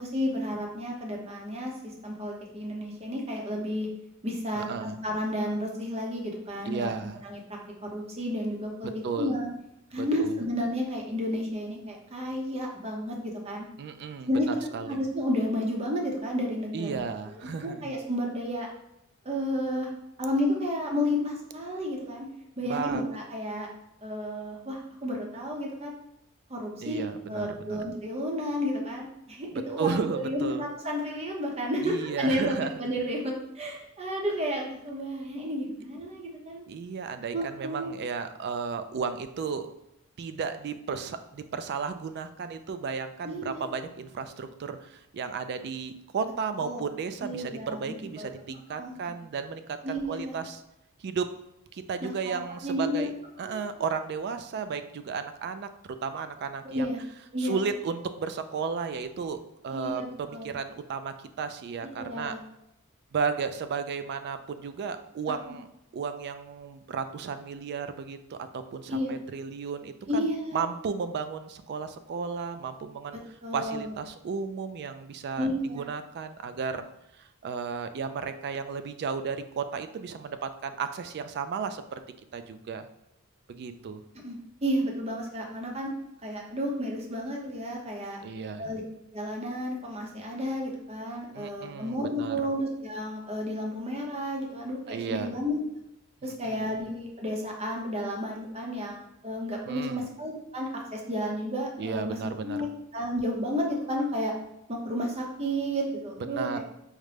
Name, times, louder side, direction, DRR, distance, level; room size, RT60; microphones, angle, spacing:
voice 1, 0.0-3.9 4.2-7.4 7.8-9.5 9.9-13.7 14.3-14.5 14.9-17.0 17.6-18.7 19.2-19.9 20.2-22.3 22.6-23.7 24.0-25.9 26.5-27.0 27.3-36.6 37.3-37.9 43.2-43.6 46.6-46.9 47.2-48.3 48.7-49.1 49.8-50.3 52.0-53.1 53.4-53.6 56.6-57.0 57.3-57.6 59.7-60.5 61.8-62.4 68.9-69.2 70.1-70.6 73.1-73.9 75.4-75.8 84.2-85.9 86.2-88.2 88.6-88.8 89.1-95.6 96.2-102.7 102.9-104.3 104.7-106.6, equal, 30° right, 0 dB, 0.7 m, -32 dB
voice 2, 4.5-5.0 6.7-7.2 9.0-9.4 10.0-10.4 13.8-15.0 16.7-17.9 22.7-23.0 26.8-27.8 29.5-30.6 31.8-32.7 36.7-39.7 40.2-50.6 51.0-51.3 51.7-53.1 53.4-55.7 56.0-56.9 57.4-59.4 59.6-62.3 63.1-65.7 65.9-70.3 70.5-73.2 73.5-75.5 75.7-76.9 77.1-82.0 82.3-82.9 83.5-84.0 88.2-88.7 91.3-92.5 94.9-95.3 96.2-96.7 99.7-100.1 101.8-102.7 106.3-106.6, right 5 dB, 50° right, 10 dB, 0.3 m, -34 dB
4.9 x 2.1 x 3.2 m, 0.84 s
head